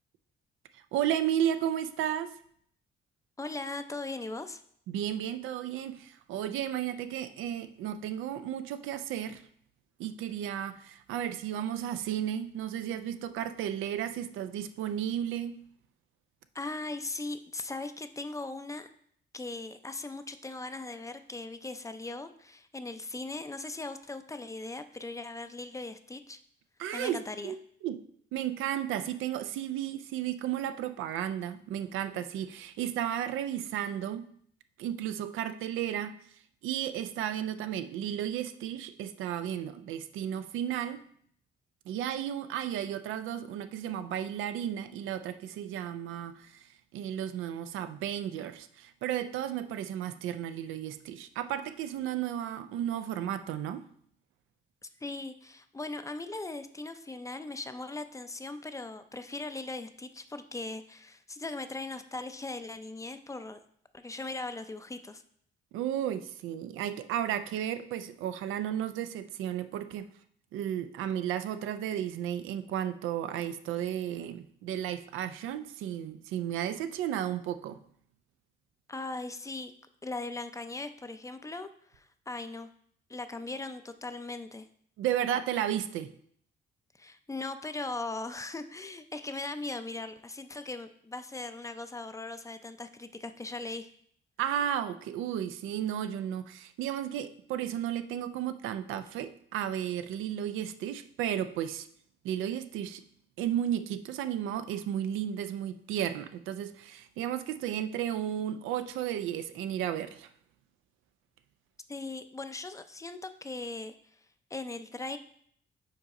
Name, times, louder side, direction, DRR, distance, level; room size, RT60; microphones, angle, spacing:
voice 1, 0.7-2.3 4.9-9.4 10.0-15.6 26.8-27.6 27.8-28.0 28.3-34.3 34.8-36.1 36.6-41.0 41.9-53.8 65.7-70.1 70.5-77.8 85.0-86.1 94.4-101.9 102.2-103.0 103.4-110.3, right 10 dB, 90° right, 10 dB, 0.4 m, -33 dB
voice 2, 3.4-4.6 16.5-18.9 19.3-26.4 26.9-27.5 54.8-63.6 63.9-65.2 78.9-79.7 80.0-82.7 83.1-84.7 86.9-93.9 111.9-113.9 114.5-115.2, left 2 dB, 15° left, 10 dB, 0.4 m, -39 dB
5.4 x 4.0 x 4.8 m, 0.63 s
cardioid pair, 90°, 20 cm